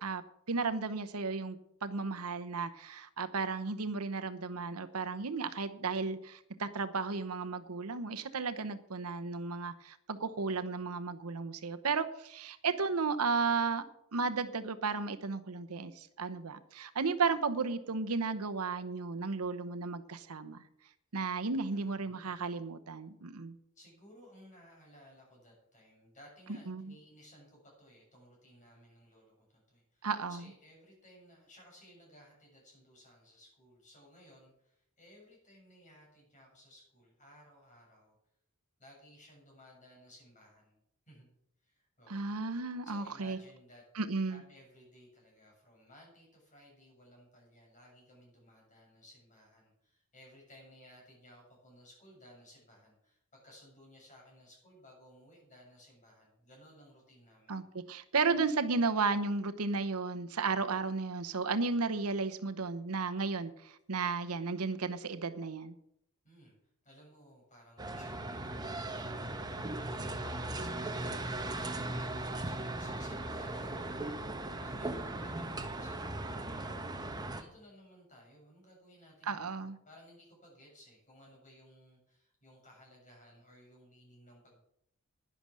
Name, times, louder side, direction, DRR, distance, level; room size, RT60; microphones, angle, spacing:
voice 1, 0.5-13.8 14.1-20.6 21.1-23.6 26.5-26.9 30.0-30.4 42.1-43.4 44.0-44.4 57.5-65.7 79.3-79.8, right 4 dB, 75° right, 10 dB, 0.9 m, -34 dB
voice 2, 21.5-22.4 23.8-38.2 38.8-40.8 41.1-41.3 41.6-42.3 42.8-43.8 44.3-57.9 58.3-58.4 66.2-66.5 66.8-84.6, equal, 35° left, -2 dB, 7.1 m, -59 dB
sound 1, 67.8-77.4, right 2 dB, 20° right, 1.1 m, -38 dB
11.0 x 10.5 x 6.3 m, 0.74 s
head